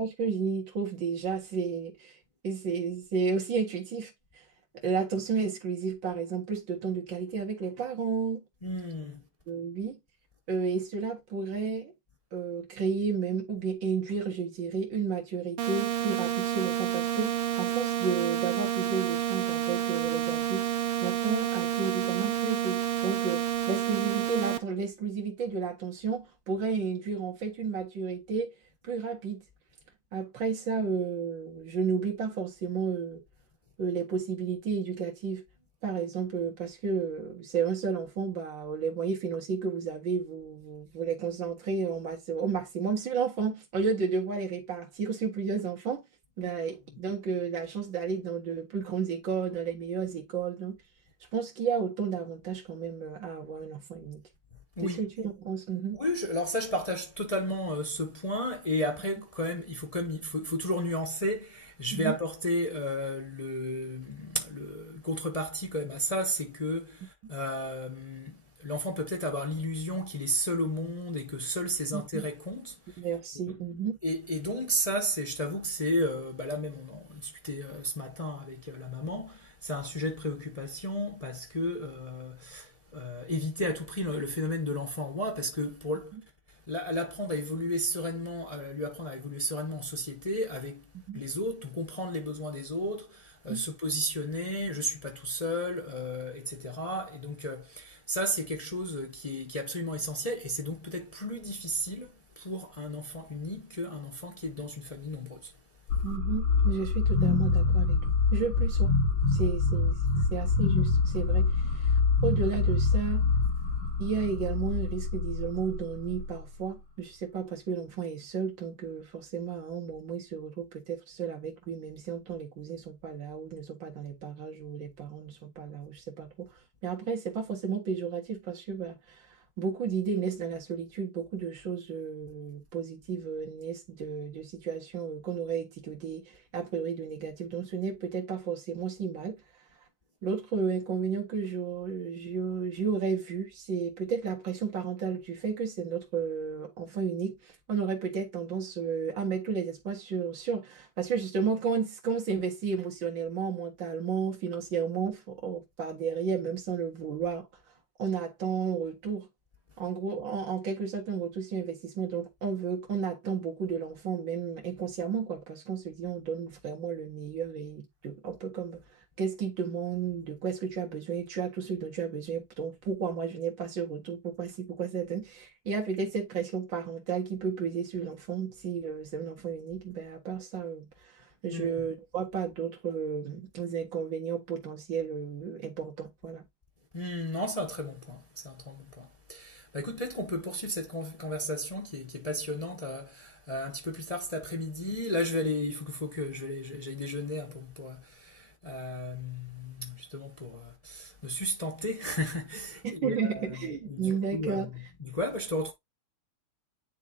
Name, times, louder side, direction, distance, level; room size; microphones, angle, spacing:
voice 1, 0.0-2.2 2.4-4.1 4.8-8.4 9.5-10.0 10.5-11.9 12.3-20.7 21.0-28.5 28.8-29.4 30.1-33.2 33.8-35.4 35.8-46.1 46.4-50.8 51.3-54.2 54.8-56.0 61.9-62.1 71.9-72.2 73.0-73.9 86.1-86.2 91.1-91.2 93.5-93.7 106.0-108.0 108.3-108.9 109.3-110.0 110.3-111.9 112.2-113.2 114.0-126.5 126.8-129.2 129.6-139.4 140.2-157.5 158.0-159.3 159.8-168.8 169.2-180.9 181.4-186.4 202.8-204.7, right 6 dB, 60° right, 2.4 m, -32 dB
voice 2, 8.6-9.2 46.9-47.0 54.8-55.0 55.9-73.0 73.3-73.6 74.0-86.1 86.5-105.5 181.4-181.8 186.9-205.7, left 1 dB, 65° left, 0.3 m, -33 dB
sound 1, 15.6-24.6, right 12 dB, 85° right, 1.7 m, -29 dB
sound 2, 105.9-116.8, left 4 dB, 90° left, 2.5 m, -26 dB
10.0 x 3.5 x 2.8 m
omnidirectional pair, 2.4 m